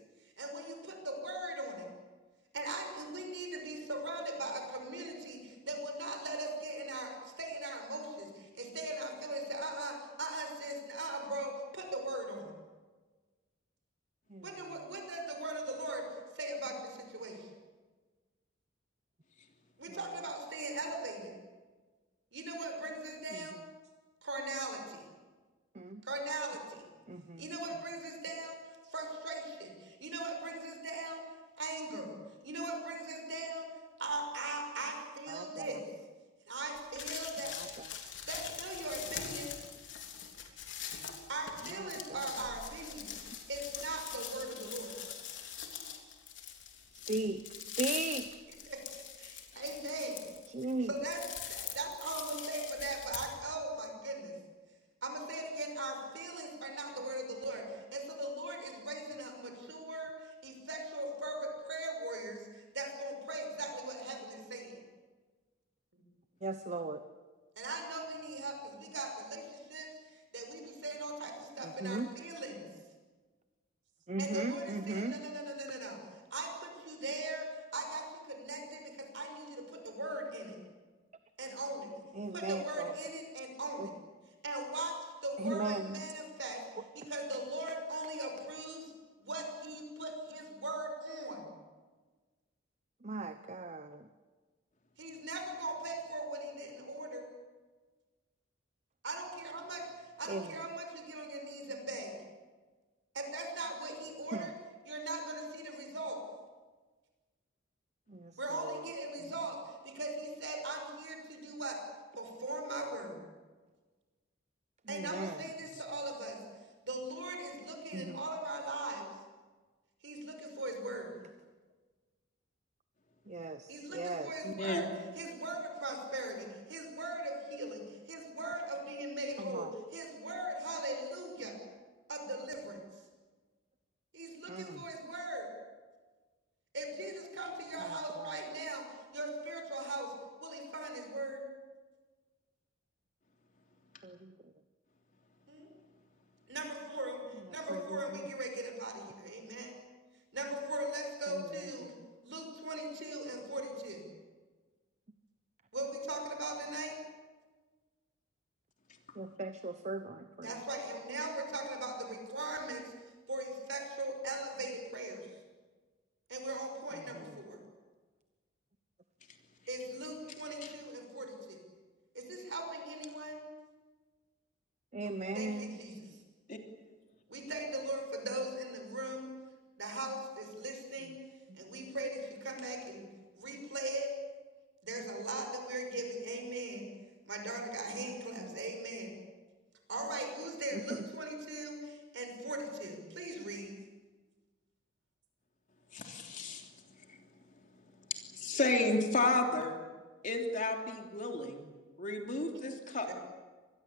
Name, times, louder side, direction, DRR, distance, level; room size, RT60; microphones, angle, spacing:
voice 1, 0.4-1.9 2.5-12.5 14.4-16.1 16.3-17.5 19.8-21.3 22.3-23.6 24.2-25.1 26.0-26.8 27.4-31.2 31.6-32.1 32.4-33.7 34.0-35.8 36.5-37.6 38.3-39.5 41.3-45.0 48.7-48.8 49.2-50.3 50.9-51.2 51.5-54.4 55.0-64.7 65.9-66.0 67.6-69.9 70.3-72.7 74.2-76.0 76.3-80.6 81.4-81.9 82.3-83.9 84.4-86.6 86.9-88.9 89.2-91.5 95.0-97.2 99.0-102.1 103.1-104.5 104.9-106.2 108.4-111.8 112.2-113.2 114.9-116.4 116.8-119.1 120.0-121.1 123.7-124.9 125.2-131.6 132.1-132.8 134.1-135.5 136.7-138.9 139.1-140.1 140.4-141.4 145.5-145.7 146.5-149.7 150.3-151.9 152.2-154.1 155.7-157.0 160.4-162.9 163.3-165.3 166.3-167.6 169.7-171.6 172.1-173.4 175.3-176.1 177.3-179.3 179.8-181.2 181.5-183.0 183.3-184.1 184.8-186.8 187.2-189.1 189.9-193.7 203.1-203.2, right 2 dB, 80° right, 5 dB, 6.0 m, -40 dB
voice 2, 14.3-14.8 19.9-20.0 23.3-23.4 25.7-26.0 27.1-27.5 35.3-35.8 37.5-37.9 41.7-42.5 46.9-48.4 50.5-50.9 66.4-67.0 71.6-72.1 74.1-75.2 82.1-83.0 83.8-83.9 85.4-86.0 87.0-87.1 93.0-94.1 100.2-100.5 104.3-104.5 108.1-108.9 114.8-115.4 117.9-118.2 123.3-124.3 129.4-129.7 134.5-134.8 137.8-138.3 144.0-144.5 147.7-148.3 151.3-151.9 159.1-160.6 167.1-167.3 174.9-175.8 181.5-181.6 188.4-188.5 190.7-191.0, right 2 dB, 40° right, 10 dB, 1.0 m, -39 dB
sound 1, 36.7-53.3, left 9 dB, 90° left, 3.6 m, -43 dB
voice 3, 124.4-124.9 176.5-176.6 195.9-196.7 197.1-197.2 198.1-199.8 200.2-201.6 202.0-203.1, left 2 dB, 45° left, 4 dB, 3.3 m, -32 dB
26.0 x 20.0 x 8.5 m, 1.3 s
head